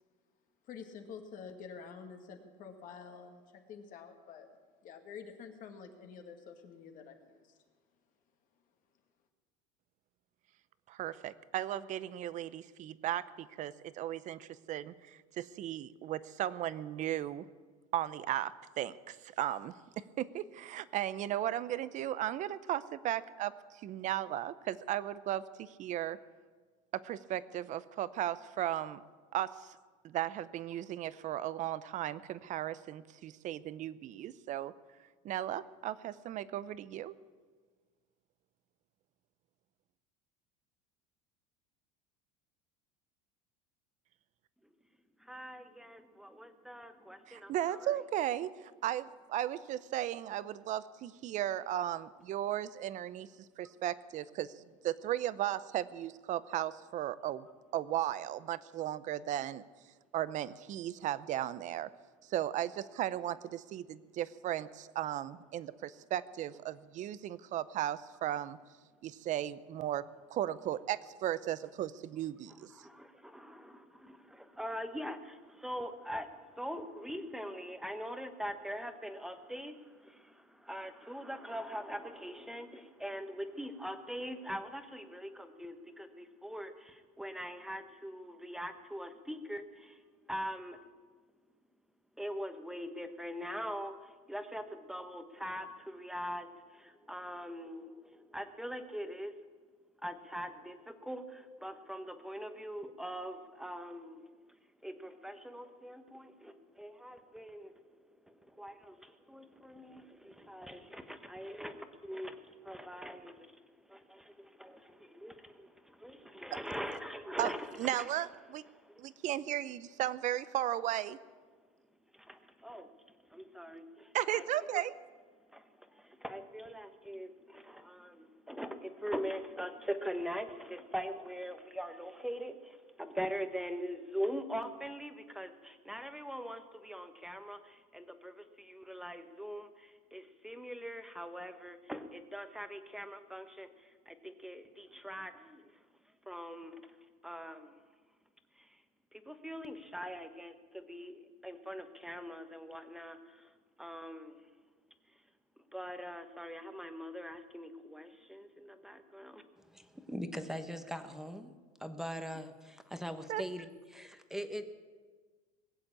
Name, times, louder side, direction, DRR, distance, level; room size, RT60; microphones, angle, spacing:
voice 1, 0.7-3.4 3.7-4.5 4.8-7.4, left 6 dB, 50° left, 4 dB, 1.9 m, -48 dB
voice 2, 10.9-17.5 17.9-19.7 20.2-26.2 26.9-29.0 29.3-29.8 30.0-34.7 35.2-37.2 47.3-53.3 53.6-54.5 54.8-57.4 57.7-59.6 60.1-61.9 62.2-68.6 69.0-70.0 70.3-72.7 117.4-117.5 117.8-118.6 119.0-121.2 124.1-124.9 163.3-163.4, right 12 dB, 45° right, 17 dB, 0.7 m, -36 dB
voice 3, 45.2-48.0 72.5-90.0 90.3-90.8 92.2-99.3 100.0-104.2 104.8-107.8 108.3-118.1 118.7-119.0 122.1-122.9 123.3-124.5 124.7-124.8 125.5-145.8 146.2-146.9 147.2-147.8 148.5-148.8 149.1-153.5 153.8-154.5 155.7-161.5 161.8-164.7, equal, ahead, 8 dB, 1.2 m, -43 dB
20.5 x 7.9 x 8.6 m, 1.5 s
supercardioid pair, 120°, 18 cm